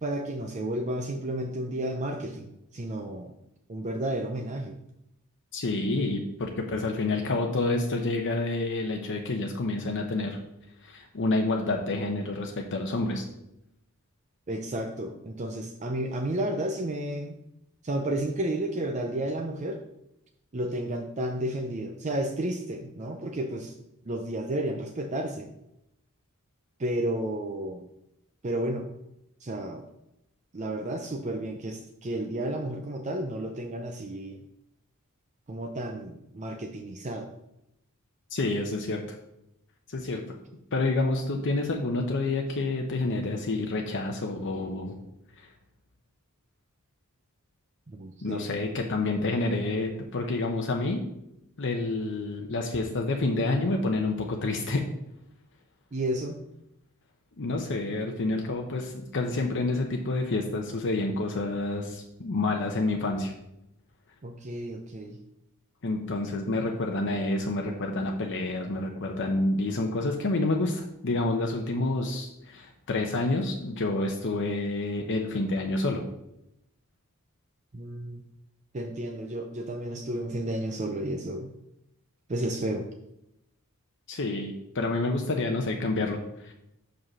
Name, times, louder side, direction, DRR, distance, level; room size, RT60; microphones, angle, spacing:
voice 1, 0.0-3.3 3.7-4.7 14.5-17.4 17.8-19.8 20.5-23.7 24.1-25.5 26.8-27.8 28.4-28.9 29.4-29.8 30.5-34.4 35.5-37.3 47.9-48.5 55.9-56.4 64.2-65.2 77.7-78.2 78.7-81.5 82.3-82.9, right 1 dB, 30° right, 3 dB, 0.6 m, -32 dB
voice 2, 5.5-10.4 10.8-13.2 38.3-39.2 39.9-40.2 40.7-44.9 48.2-51.0 51.6-54.8 57.4-63.3 65.8-76.0 84.1-86.5, left 2 dB, 55° left, 2 dB, 0.8 m, -28 dB
5.6 x 5.3 x 6.2 m, 0.84 s
head